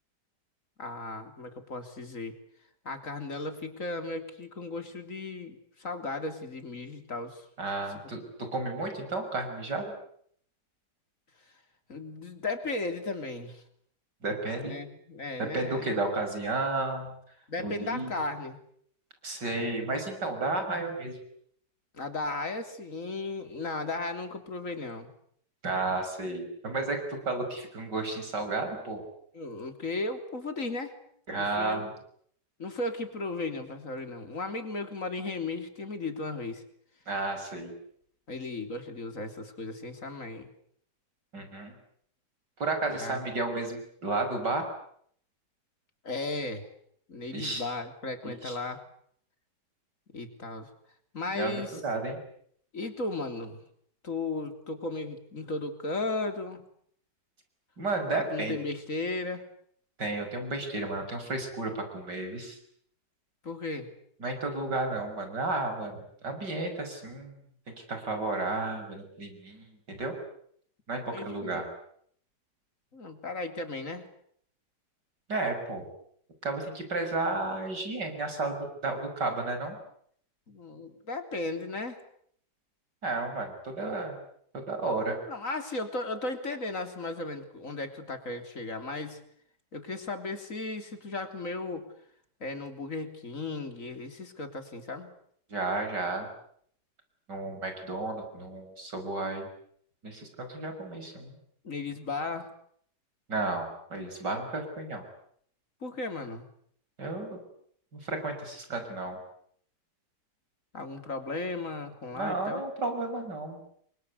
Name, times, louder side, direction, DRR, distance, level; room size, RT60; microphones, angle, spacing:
voice 1, 0.8-2.4 2.9-7.4 11.9-13.6 14.6-15.9 17.5-18.6 21.9-25.1 29.3-30.9 31.3-31.9 32.6-36.6 38.3-40.5 42.9-43.2 46.0-46.7 47.1-48.8 50.1-50.7 51.1-51.8 52.7-53.6 54.0-56.7 58.1-59.5 63.4-63.9 71.1-71.6 72.9-74.1 80.5-82.0 85.3-89.2 89.7-91.9 92.4-95.1 101.6-102.5 105.8-106.4 110.7-112.6, left 3 dB, 50° left, 7 dB, 3.6 m, -35 dB
voice 2, 7.6-9.9 14.2-14.7 15.4-17.1 17.6-18.1 19.2-21.2 25.6-29.0 31.3-31.9 37.1-37.7 41.3-41.7 42.6-44.6 47.3-47.7 48.2-48.6 51.3-52.2 57.8-58.6 60.0-62.6 64.2-67.4 67.7-70.1 70.9-71.7 75.3-75.8 76.4-79.8 83.0-84.1 84.5-85.2 95.5-96.3 97.3-99.5 100.0-101.4 103.3-105.1 107.0-107.4 107.9-109.2 112.1-113.6, right 2 dB, 90° right, 6 dB, 6.7 m, -32 dB
29.0 x 24.0 x 8.3 m, 0.66 s
omnidirectional pair, 1.8 m